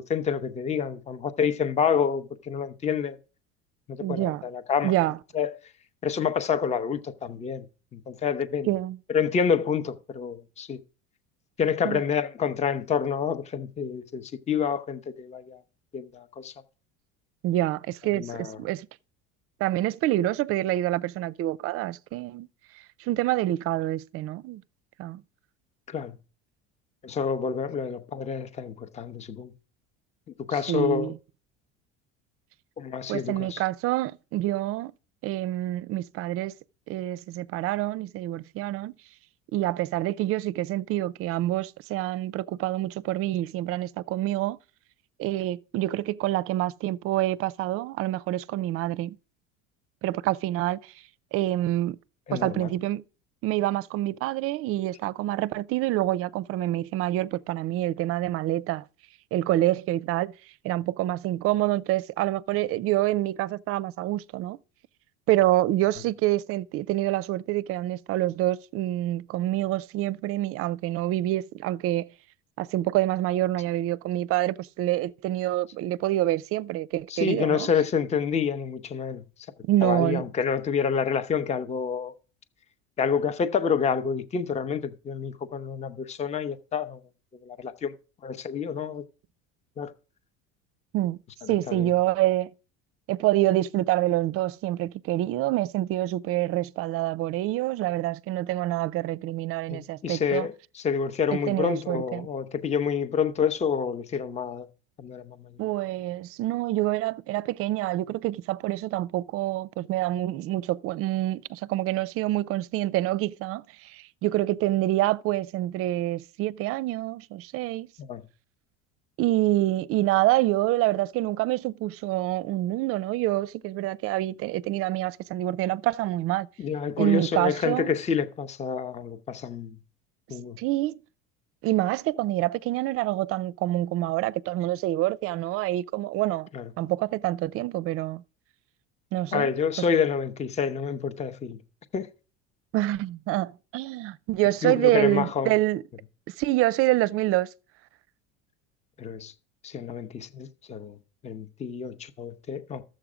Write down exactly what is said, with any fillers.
contraproducente lo que te digan. A lo mejor te dicen vago porque no lo entiendes, no te puedes levantar de la cama. Ya. Entonces, pero eso me ha pasado con los adultos también. Entonces depende. ¿Qué? Pero entiendo el punto, pero sí. Tienes que aprender a encontrar entornos de gente sensitiva o gente que vaya viendo cosas. Ya, es que es, es, es, también es peligroso pedirle ayuda a la persona equivocada. Es que es un tema delicado este, ¿no? Ya. Claro. Eso volver, lo de los padres está importante, supongo. En tu caso, sí. ¿Cómo ha sido Pues tu en mi caso? caso, yo, eh, mis padres eh, se separaron y se divorciaron. Y a pesar de que yo sí que he sentido que ambos se han preocupado mucho por mí y siempre han estado conmigo, eh, yo creo que con la que más tiempo he pasado a lo mejor es con mi madre. Pero porque al final, em, Es pues al normal. principio me iba más con mi padre y estaba como más repartido y luego ya conforme me hice mayor, pues para mí el tema de maletas, el colegio y tal, era un poco más incómodo. Entonces a lo mejor eh, yo en mi casa estaba más a gusto, ¿no? Pero yo sí que he senti- he tenido la suerte de que han estado los dos mm, conmigo siempre, mi- aunque no viviese, aunque así un poco de más mayor no haya vivido con mi padre, pues le he tenido, le he podido ver siempre, que he Sí, que querido, no ¿no? se desentendía ni mucho menos. Se estaba No, ahí, no, aunque no tuvieran la relación, que algo, que algo que afecta, pero que es algo distinto. Realmente tuve un hijo con una persona y ya está. ¿no? Pero la relación puede seguir o no. Claro, Mm, o sea, que Sí, está sí, bien. yo he, he podido disfrutar de los dos siempre que he querido, me he sentido súper respaldada por ellos, la verdad es que no tengo nada que recriminar en ese ¿Y aspecto, se, se divorciaron he muy tenido pronto suerte. o, o te pilló muy pronto eso o lo hicieron más cuando eras más mayor? Pues no, yo era, era pequeña, yo creo que quizá por eso tampoco pues me da mu- mucho, cu- mm, o sea, como que no he sido muy consciente, ¿no? Quizá yo creo que tendría pues entre siete años o seis. Bueno, Y, y nada, yo la verdad es que nunca me supuso un mundo, ¿no? Yo sí que es verdad que habí- te- he tenido amigas que se han divorciado y lo han pasado muy mal. ya es En mi curioso, hay gente que caso, sí les pasa, lo pasan muy mal. sí, y más que cuando yo era pequeña no era algo tan común como ahora, que todo el mundo se divorcia, ¿no? Ahí como, bueno, Claro. tampoco hace tanto tiempo, pero no A ver, sé, yo pues soy del noventa y seis, no me importa decirlo. yo soy Tú, tú que eres más del, joven, del, pero, sí, yo soy del dos mil dos. pero eso, si el noventa y seis, o sea, veintiocho, o este, no,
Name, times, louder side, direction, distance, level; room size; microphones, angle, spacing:
voice 1, 0.0-3.2 3.9-4.9 5.3-5.6 6.0-7.7 7.9-8.7 9.1-10.8 11.6-15.6 15.9-16.5 18.1-18.6 25.9-26.2 27.0-29.5 30.5-31.1 32.8-33.6 52.3-52.7 77.1-79.2 79.8-82.1 83.0-87.0 87.4-87.9 88.2-89.0 89.8-89.9 91.4-91.9 99.7-104.7 105.0-105.6 118.0-118.2 126.6-129.8 130.3-130.6 136.5-136.7 139.3-141.6 141.9-142.1 144.6-145.5 149.0-149.3 149.6-151.0 151.2-152.8, left 6 dB, 20° left, 0.8 m, -28 dB
voice 2, 4.0-4.4 4.8-5.2 8.6-9.0 11.8-12.0 17.4-18.9 19.6-22.5 23.0-24.6 25.0-25.2 30.7-31.2 33.1-34.9 35.2-36.6 36.9-38.9 39.5-44.6 45.2-49.2 50.0-50.9 51.3-52.0 52.3-53.0 53.4-58.8 59.3-60.3 60.6-64.6 65.3-72.1 72.6-77.7 79.6-80.2 90.9-91.2 91.5-92.5 93.1-100.5 101.3-102.3 105.6-117.9 119.2-126.5 127.0-127.9 130.6-131.0 131.6-136.5 136.8-138.2 139.1-139.5 142.7-145.8 146.4-147.5, right 15 dB, 50° right, 0.5 m, -26 dB
13.0 x 7.6 x 4.9 m
cardioid pair, 140°, 31 cm